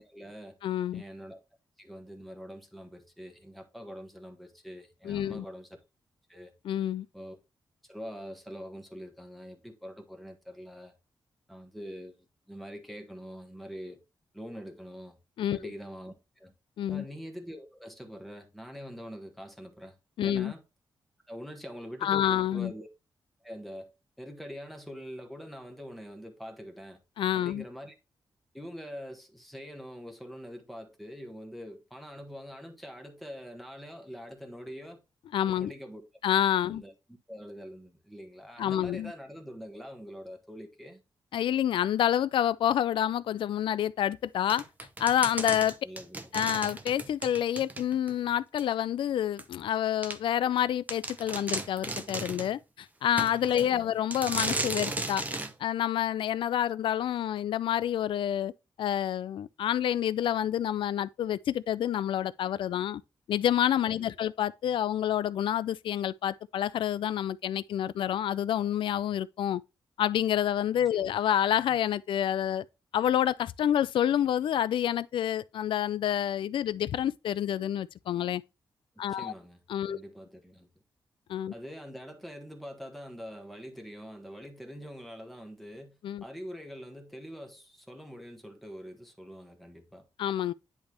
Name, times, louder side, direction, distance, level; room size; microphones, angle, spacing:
voice 1, 0.0-0.6 0.9-1.4 1.8-5.8 6.3-6.5 7.1-7.4 7.8-10.9 11.5-14.0 14.3-15.2 15.5-16.5 16.9-19.9 20.2-20.6 21.3-22.9 23.4-23.9 24.2-27.0 27.3-27.9 28.5-35.0 35.5-36.0 36.7-41.0 45.8-46.3 53.6-54.0 63.9-64.2 70.9-71.1 78.9-79.6 79.9-80.7 81.5-90.0, equal, ahead, 1.2 m, -44 dB
voice 2, 0.6-1.0 5.0-5.4 6.6-7.1 15.4-15.6 16.8-17.0 20.2-20.5 22.0-22.7 27.2-27.6 35.3-35.7 36.2-36.8 38.6-39.1 41.3-44.6 45.0-45.7 46.3-55.2 55.6-58.5 58.8-63.0 63.3-69.6 70.0-72.6 72.9-78.4 79.0-79.3 79.7-80.0 81.3-81.5 86.0-86.2 90.2-90.5, left 10 dB, 85° left, 0.4 m, -28 dB
sound 1, 44.5-48.1 48.6-48.7 49.4-49.5 50.0-50.2 50.6-50.7 50.9-52.5 53.2-53.7 54.1-55.5, right 2 dB, 20° right, 0.7 m, -35 dB
10.0 x 3.5 x 3.0 m
wide cardioid pair, 125°, 8 cm